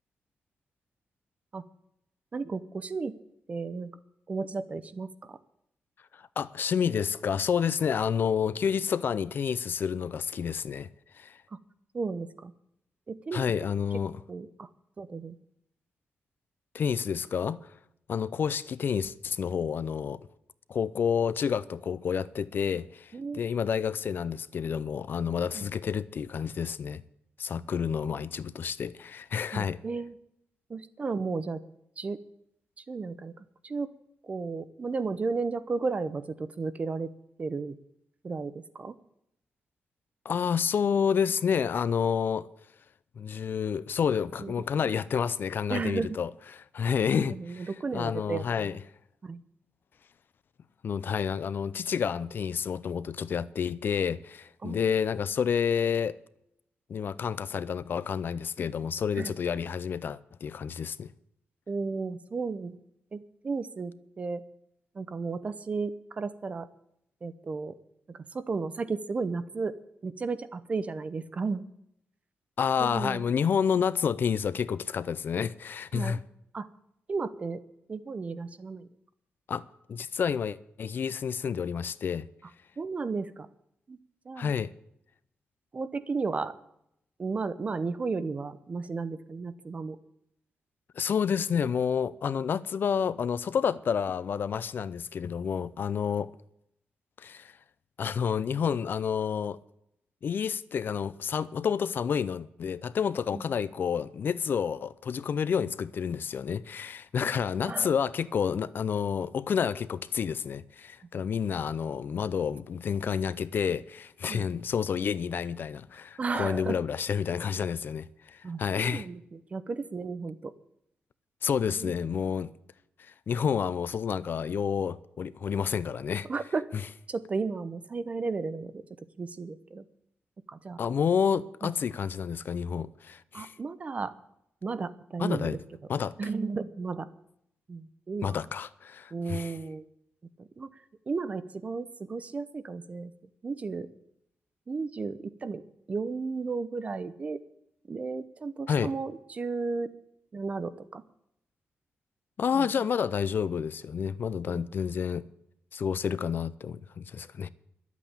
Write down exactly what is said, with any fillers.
あ、何かご趣味ってなんかお持ちだったりしますか？あ、趣味ですか？そうですね。あの、休日とかにテニスするのが好きですね。あ、そうなんですか。え、テニスっはい、あて結の、構、あ、そうだね。テニスですか？あの、公式テニスの方、あの、高校、中学と高校やってて、うん、で、今大学生なんですけれども、あの、まだ続けてるっていう感じですね。サークルの、まあ、一部として。はあ、い。ね。そしたらもうじゃあ、じゅう、じゅうねんかなんか、中高、まあ、でもじゅうねん弱ぐらいはずっと続けられてるぐらいですか？ああ、そうですね。あの、十、そうでもか、もううん。かなりやってますね。考えてみると。はそうですい。ね。ろくねんは絶対あの、やってる。はい。はい。あの、はい、なんかあの、父があのテニスもともとちょっとやっていて、あ、で、なんかそれにまあ感化されたのかわかんないんですけれども、それでちょっとやり始めたっていう感じですね。おー、そうなんえ、テニスって、なんかもう私からしたら、えっと、なんか外の、最近すごい夏、めちゃめちゃ暑いじゃないですか。でああ、はい、もうも、日本の夏のテニスは結構きつかったですね。はい。あ、今って日本にいらっしゃらないんですか？あ、実は今、イギリスに住んでおりまして、あ、そうなんですか。じゃあ、はい。法的には、まあ、まあ、日本よりはマシなんですかね、夏場も。そうですね。もう、あの、夏場、あの、外だったらまだマシなんですけれども、あの、あの、日本、あの、イギリスってあの、さ、もともと寒いので、建物とかもかなりこう、熱を閉じ込めるように作ってるんですよね。だから夏は結構、なあの、屋内は結構きついですね。だからみんな、あの、窓を全開に開けて、で、そもそも家にいないみたいな、公園でブラブラしてるみたいな感じなんですよね。あ、はい。そうなんですね。逆ですね、日本と。そうですね。もう、日本はもう外なんかようおり、おりませんからね。ちょっと今はもう災害レベルなのでちょっと厳しいですけど。そっか、じゃあ、あ、もうはい。暑い感じなんですか、日本。あ、まだ、まだ大丈夫まだ大、ですけど。まだ、まだ。うん、今、まだか。うーん、やっぱまあ、今が一番過ごしやすいかもしれないですね。にじゅう、にじゅう、いったらよんどぐらいで、で、ちゃんと下はい。もじゅうななどとか。ああ、じゃあまだ大丈夫ですよね。まだだ全然過ごせるかなって思う感じですかね。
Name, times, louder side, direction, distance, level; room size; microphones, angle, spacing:
voice 1, 2.3-3.1 3.5-3.9 4.3-5.4 11.5-11.6 11.9-12.5 13.1-13.4 14.3-14.7 15.0-15.4 23.1-23.4 25.5-25.7 29.5-30.2 30.7-31.6 32.0-32.2 32.8-33.9 34.2-37.1 37.4-37.8 38.2-38.9 44.4-44.5 44.8-44.9 45.7-46.2 47.2-48.8 49.2-49.4 54.6-55.0 59.2-59.3 61.7-62.8 63.1-64.4 64.9-66.7 67.2-67.7 68.1-69.8 70.0-71.6 72.8-73.3 75.9-76.2 76.5-76.7 77.1-77.6 77.9-78.9 82.8-83.5 83.9-84.0 84.2-84.5 85.7-86.5 87.2-90.0 96.2-96.3 103.3-103.4 107.2-107.4 107.6-107.9 114.3-114.5 116.2-116.8 118.4-120.5 121.7-121.9 126.2-126.7 127.1-128.8 129.2-129.8 130.5-130.8 131.6-131.7 133.3-134.1 134.6-135.6 136.2-137.1 137.7-138.4 139.1-139.8 140.4-140.7 141.1-143.1 143.4-143.9 144.7-145.6 145.9-147.4 147.9-149.9 150.3-151.0 152.5-152.7 154.5-154.6, right 4 dB, 35° right, 0.8 m, -34 dB
voice 2, 6.1-10.9 11.1-11.4 13.3-14.2 16.7-17.7 18.1-20.2 20.7-27.0 27.4-29.8 40.2-42.5 43.2-48.8 50.8-56.2 56.9-61.1 72.6-76.2 79.5-82.3 84.4-84.7 91.0-96.3 97.2-97.5 98.0-99.6 100.2-119.1 121.4-122.5 123.0-126.3 130.8-133.5 135.2-135.6 135.9-136.1 138.2-139.5 148.7-148.9 152.4-155.3 155.7-157.5, left 7 dB, 55° left, 0.5 m, -29 dB
12.0 x 8.3 x 8.7 m
wide cardioid pair, 145°, 4 cm